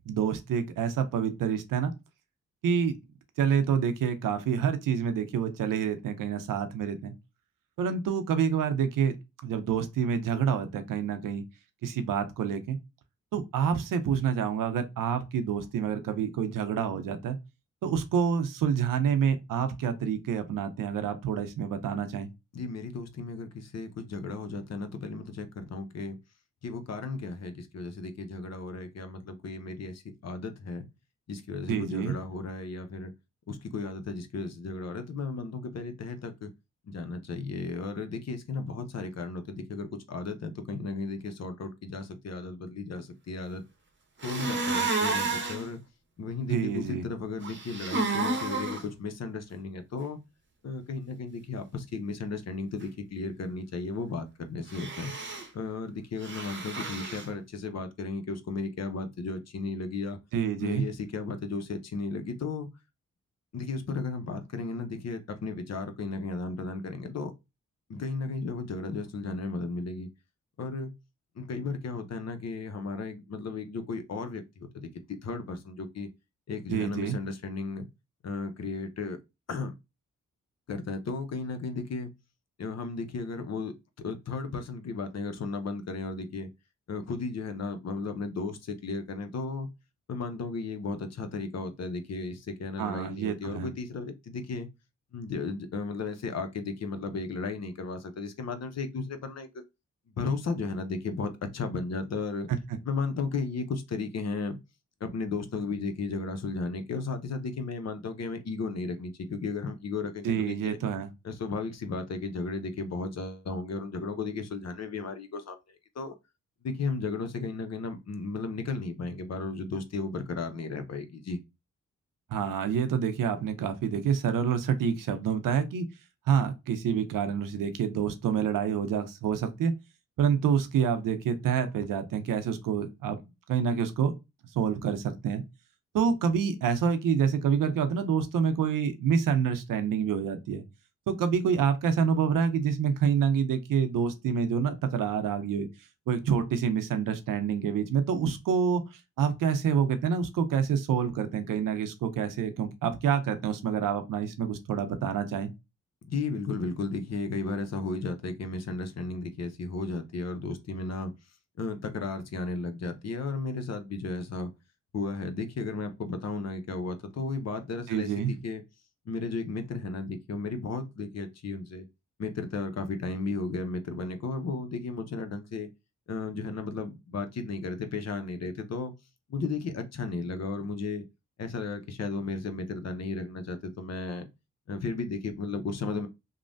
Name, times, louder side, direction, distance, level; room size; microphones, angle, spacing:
voice 1, 0.1-1.9 2.6-2.9 3.4-7.1 7.8-9.2 9.4-11.4 11.8-12.8 13.3-17.4 17.8-22.3 31.7-32.1 46.5-47.0 60.3-60.8 76.7-77.2 92.8-93.7 102.5-102.6 110.2-111.1 122.3-125.9 126.3-129.7 130.2-133.2 133.5-134.1 134.5-135.4 135.9-140.6 141.1-145.7 146.1-148.8 149.2-155.5 167.9-168.3, right 7 dB, 80° right, 0.6 m, -27 dB
voice 2, 22.5-26.2 26.6-30.9 31.3-33.1 33.5-36.5 36.9-43.6 44.2-45.8 46.2-50.2 50.6-55.1 55.5-60.2 60.6-62.7 63.5-67.3 67.9-70.1 70.6-70.9 71.4-74.9 75.2-76.1 76.5-77.9 78.2-79.2 79.5-79.7 80.7-82.1 82.6-86.5 86.9-89.7 90.1-94.7 95.1-99.6 100.2-102.5 102.9-104.6 105.0-110.8 111.2-115.6 116.0-116.1 116.6-121.4 156.0-161.1 161.6-164.5 164.9-168.6 169.1-171.9 172.2-175.7 176.1-178.9 179.3-181.0 181.4-184.3 184.7-186.1, left 4 dB, 50° left, 0.7 m, -34 dB
sound 1, 44.2-45.6 47.4-48.8 54.7-55.5 56.2-57.3, right 3 dB, 35° right, 0.8 m, -31 dB
3.1 x 2.1 x 2.5 m
supercardioid pair, 45°, 33 cm